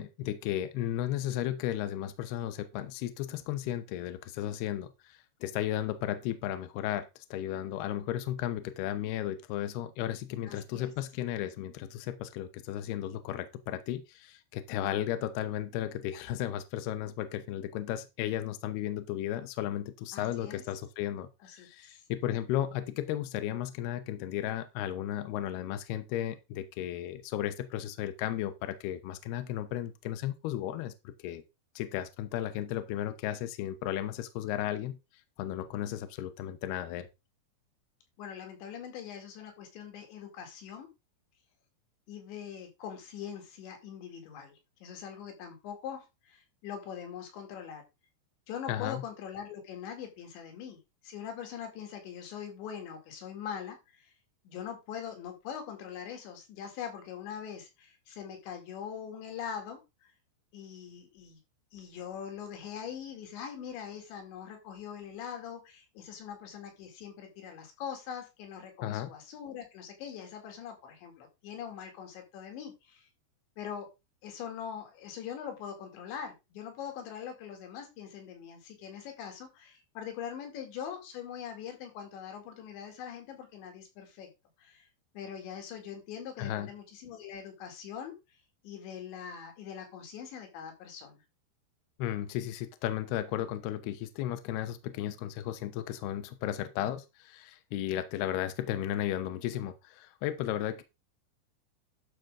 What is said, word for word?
De que no es necesario que las demás personas lo sepan. Si tú estás consciente de lo que estás haciendo, te está ayudando para ti, para mejorar, te está ayudando, a lo mejor es un cambio que te da miedo y todo eso, y ahora sí que mientras tú Así es. sepas quién eres, mientras tú sepas que lo que estás haciendo es lo correcto para ti, que te valga totalmente lo que te digan las demás personas, porque al final de cuentas ellas no están viviendo tu vida, solamente tú sabes Así lo que estás es. sufriendo. Así es. Y por ejemplo, ¿a ti qué te gustaría más que nada que entendiera a alguna, bueno, la demás gente de que sobre este proceso del cambio, para que más que nada que no, pren- que no sean juzgones, porque si te das cuenta, la gente lo primero que hace sin problemas es juzgar a alguien cuando no conoces absolutamente nada de él. Bueno, lamentablemente ya eso es una cuestión de educación y de conciencia individual, que eso es algo que tampoco lo podemos controlar. Yo no puedo Ajá, controlar lo que nadie piensa de mí. Si una persona piensa que yo soy buena o que soy mala, yo no puedo, no puedo controlar eso, ya sea porque una vez se me cayó un helado y, y- y yo lo dejé ahí, y dice, ay, mira, esa no recogió el helado, esa es una persona que siempre tira las cosas, que no recoge su ajá, basura, que no sé qué, y esa persona, por ejemplo, tiene un mal concepto de mí, pero eso no, eso yo no lo puedo controlar. Yo no puedo controlar lo que los demás piensen de mí. Así que en ese caso, particularmente yo soy muy abierta en cuanto a dar oportunidades a la gente porque nadie es perfecto. Pero ya eso yo entiendo que depende ajá. muchísimo de la educación y de la, y de la conciencia de cada persona. Mm, sí, sí, sí, totalmente de acuerdo con todo lo que dijiste y más que nada esos pequeños consejos siento que son súper acertados y la, la verdad es que terminan ayudando muchísimo. Oye, pues la verdad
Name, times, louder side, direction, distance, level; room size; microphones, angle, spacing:
voice 1, 0.0-7.1 7.3-31.4 31.8-35.0 35.4-37.1 48.7-49.0 68.8-69.1 86.4-86.7 92.0-100.8, left 12 dB, 75° left, 2.8 m, -34 dB
voice 2, 10.5-10.9 20.1-20.6 21.4-21.7 38.2-40.9 42.1-47.8 48.5-54.1 54.4-60.1 60.5-61.4 61.7-73.1 73.6-73.9 74.2-84.3 84.6-84.9 85.1-88.2 88.6-91.2, left 8 dB, 90° left, 4.6 m, -42 dB
12.0 x 6.3 x 3.7 m
omnidirectional pair, 5.0 m